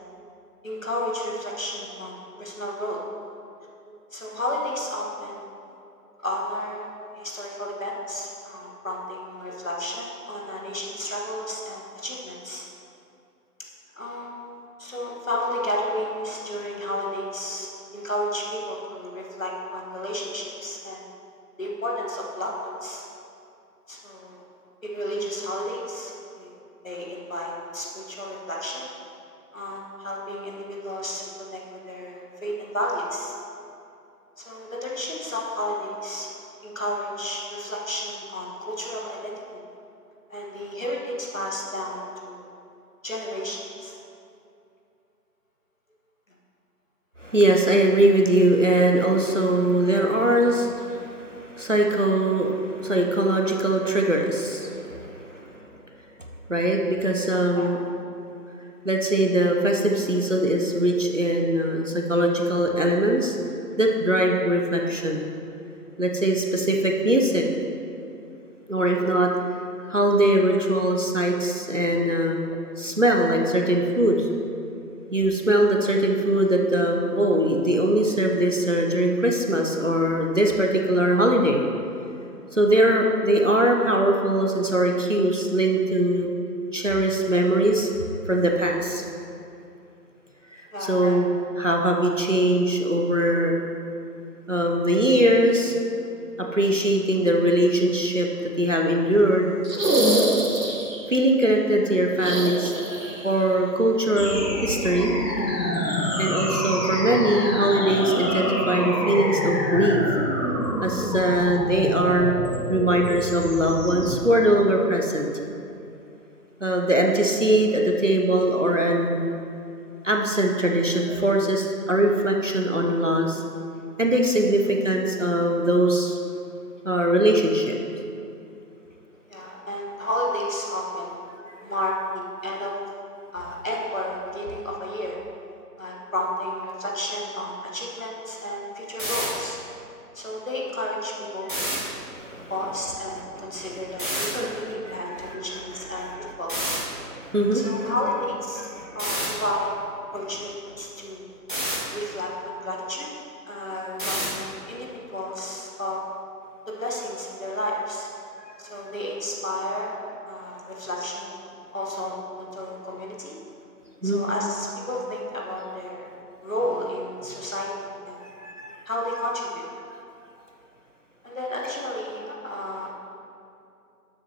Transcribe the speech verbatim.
encourage reflection and personal growth. So holidays often honor historical events, um, prompting reflection on a nation's struggles and achievements. Um, so family gatherings during holidays encourage people to reflect on relationships and the importance of loved ones. So in religious holidays, they invite spiritual reflection on helping individuals connect with their faith and values. So the traditions of holidays encourage reflection on cultural identity and the heritage passed down to generations. Yes, I agree with you. And also, there are s- psycho psychological triggers, right? Because um, let's say the festive season is rich in uh, psychological elements that drive reflection. Let's say specific music, or if not, holiday ritual sites and uh, smell like certain foods. You smell that certain food that uh, oh they only serve this uh, during Christmas or this particular holiday. So they are they are powerful sensory cues linked to cherished memories from the past. Yeah, right. So how have you changed over um, the years, appreciating the relationship that you have endured, feeling connected to your families or cultural history, and also for many, holidays intensify the feelings of grief as uh, they are reminders of loved ones who are no longer present. Uh, the empty seat at the table or an absent tradition forces a reflection on loss and the significance of those uh, relationships. Yeah, and holidays often mark the end of uh, end or beginning of a year, like prompting reflection on achievements and future goals. So they encourage people to pause and consider the deeper meaning behind traditions and rituals. So Mm-hmm. holidays uh, provide opportunities to reflect on gratitude, uh, reminding individuals of the blessings in their lives. So they inspire uh, reflection also onto community. So as people think about their role in society and how they contribute. And then additionally, uh,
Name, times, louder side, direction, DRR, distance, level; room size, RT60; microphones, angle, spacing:
voice 1, 0.6-3.0 4.1-5.5 6.2-6.9 7.2-12.7 14.0-14.5 14.8-17.7 17.9-21.1 21.6-23.1 23.9-24.4 24.8-26.6 26.8-28.9 29.5-33.4 34.4-36.3 36.6-39.3 40.3-42.5 43.0-44.0 57.5-57.7 68.8-69.1 90.7-91.2 98.3-98.4 129.3-131.2 131.6-132.7 133.3-135.2 135.8-139.6 140.1-141.9 142.5-146.8 147.5-148.7 148.9-149.7 150.1-151.3 151.9-153.1 153.4-156.0 156.7-158.1 158.6-161.4 161.7-163.4 164.0-166.1 166.4-168.2 168.9-169.6 171.2-173.0, left 1 dB, 55° left, -2 dB, 1.6 m, -32 dB
voice 2, 47.2-55.5 56.5-57.8 58.8-63.4 63.8-65.3 66.0-67.5 68.7-69.3 69.9-72.4 72.8-74.3 75.1-81.6 82.5-86.3 86.7-87.9 88.3-89.0 90.8-91.3 91.6-93.6 94.5-95.8 96.5-99.5 101.1-105.1 106.2-110.0 110.8-112.3 112.7-115.3 116.6-119.2 120.0-123.4 124.0-126.2 126.8-127.7 142.1-142.5 147.0-147.9 148.7-149.0 164.0-164.2 168.2-168.8, right 1 dB, 50° right, 1 dB, 0.7 m, -21 dB
sound 1, 99.6-101.0 102.1-103.3 103.6-103.7 105.3-105.4, right 1 dB, 85° right, 1.4 m, -23 dB
sound 2, 104.2-114.2, left 1 dB, 80° left, 1.6 m, -27 dB
sound 3, 138.9-139.3 141.4-141.8 144.0-144.3 146.5-146.8 149.0-149.3 151.5-151.8 154.0-154.4, equal, 30° left, 1.6 m, -27 dB
12.5 x 7.0 x 2.9 m, 2.7 s
figure-of-eight pair, 175°, 49 cm